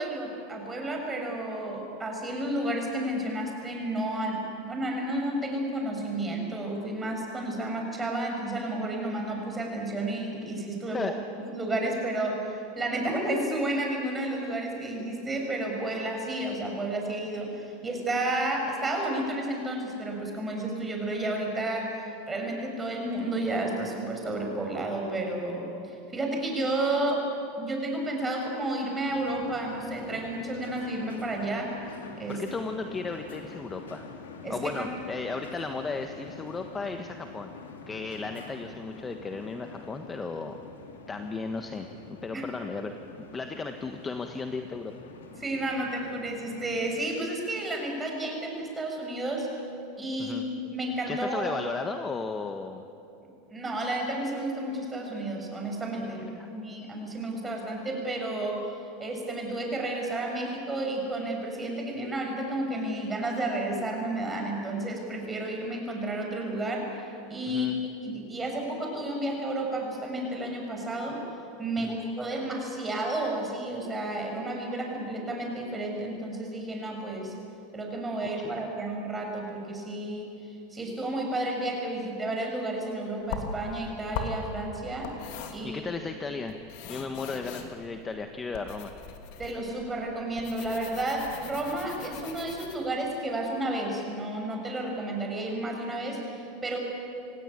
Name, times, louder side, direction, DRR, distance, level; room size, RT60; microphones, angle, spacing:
voice 1, 0.0-11.1 11.5-27.3 27.6-31.8 32.2-32.4 34.4-34.9 42.3-42.5 45.3-49.5 50.0-51.5 53.5-58.6 59.0-67.0 67.3-67.7 68.0-71.2 71.6-77.3 77.7-80.3 80.7-85.2 85.5-85.9 89.4-96.8, right 1 dB, 20° right, 1 dB, 7.2 m, -31 dB
sound 1, 29.0-46.9, left 4 dB, 80° left, 2.7 m, -46 dB
voice 2, 32.3-34.0 34.5-37.5 37.9-40.6 41.1-41.9 42.2-44.9 50.2-50.4 51.1-52.8 56.0-56.1 56.3-56.5 67.5-67.8 71.8-71.9 78.4-78.7 85.6-86.6 86.9-88.9, left 4 dB, 20° left, 6 dB, 1.4 m, -35 dB
sound 2, 83.2-92.8, left 5 dB, 60° left, 2.8 m, -40 dB
28.0 x 17.0 x 8.7 m, 2.8 s
hypercardioid pair, 90°, 0 cm